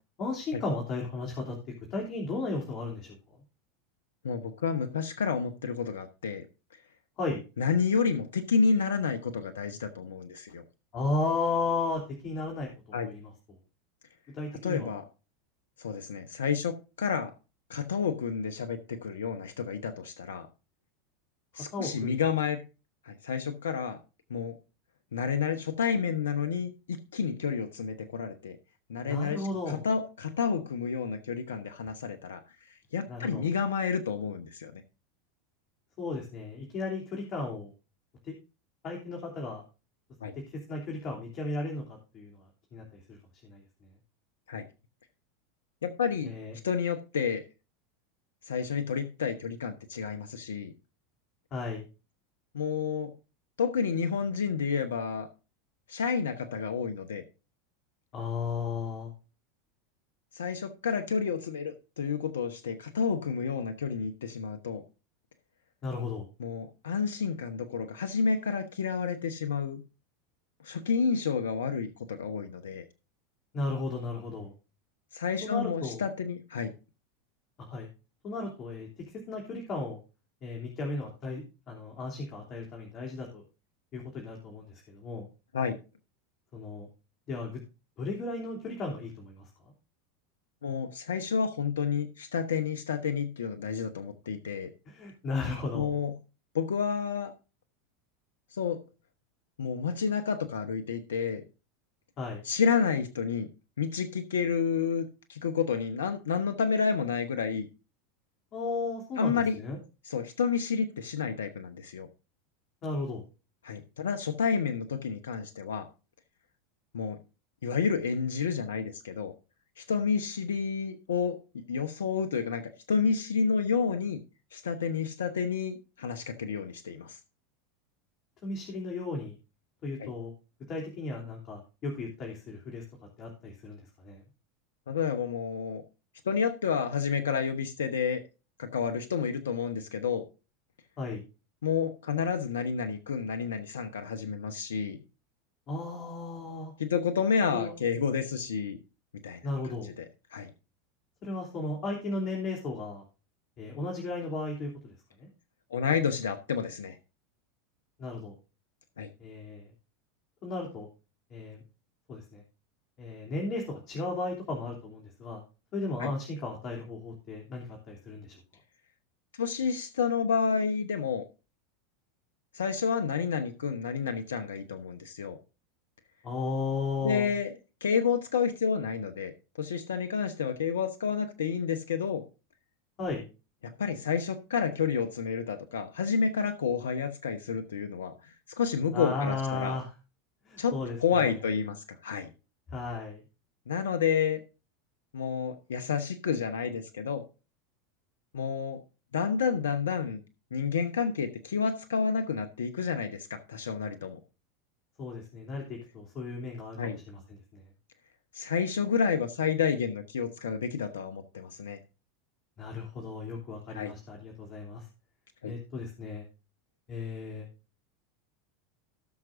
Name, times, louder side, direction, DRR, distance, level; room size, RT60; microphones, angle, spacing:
voice 1, 0.2-1.6 1.9-3.2 7.2-7.4 10.9-13.3 14.3-14.9 21.7-22.2 29.1-29.8 33.1-33.5 36.0-37.7 38.2-38.3 38.8-39.6 40.5-43.2 43.4-43.6 46.2-46.6 51.5-51.8 58.1-59.1 65.8-66.3 73.5-74.5 75.4-76.0 77.6-77.9 78.2-80.0 80.4-83.4 83.9-85.3 86.5-86.9 87.3-87.6 88.0-89.5 94.8-95.9 102.2-102.4 108.5-109.8 112.8-113.2 128.4-129.3 129.8-130.3 130.7-132.8 133.2-134.2 141.0-141.2 145.7-146.7 147.5-147.7 149.4-149.9 151.2-153.0 153.6-154.9 155.2-155.3 158.0-158.3 159.2-159.7 160.4-160.9 161.3-161.6 162.1-162.4 163.0-165.4 165.7-168.3 176.2-177.3 183.0-183.2 188.9-189.9 190.4-191.4 192.7-193.2 205.0-207.2 207.5-207.6 212.6-214.9 215.4-216.2 216.9-217.5, left 3 dB, 45° left, 0 dB, 3.1 m, -35 dB
voice 2, 4.2-6.5 7.6-10.6 12.9-13.1 14.6-15.1 15.8-17.3 17.7-20.5 21.5-22.6 23.1-24.0 24.3-24.6 25.1-28.6 28.9-32.4 32.9-34.8 40.2-40.3 44.5-44.6 45.8-46.3 46.6-47.4 48.5-50.7 52.5-53.1 53.6-55.3 55.9-57.2 60.3-64.8 66.4-69.8 70.6-72.8 75.1-76.7 85.5-85.8 90.6-94.7 95.7-96.1 96.5-97.3 98.5-98.8 99.6-101.4 102.4-103.5 103.8-107.7 109.2-109.6 110.0-112.1 113.6-115.9 116.9-117.2 117.6-119.3 119.8-124.2 124.5-127.2 130.0-130.1 134.9-135.8 136.2-138.2 138.6-140.3 141.6-145.0 146.8-148.8 149.2-149.4 149.8-150.1 150.3-150.5 155.7-157.0 159.0-159.1 166.0-166.1 169.4-171.2 172.5-175.4 177.0-177.5 177.8-179.3 179.6-182.2 183.6-189.8 190.6-192.3 193.7-194.4 195.1-197.2 198.3-198.8 199.1-200.2 200.5-204.2 206.8-207.0 208.3-211.8 213.7-213.9 215.4-215.5, left 6 dB, 85° left, 9 dB, 0.9 m, -30 dB
18.0 x 6.1 x 2.6 m, 0.31 s
hypercardioid pair, 95°, 0 cm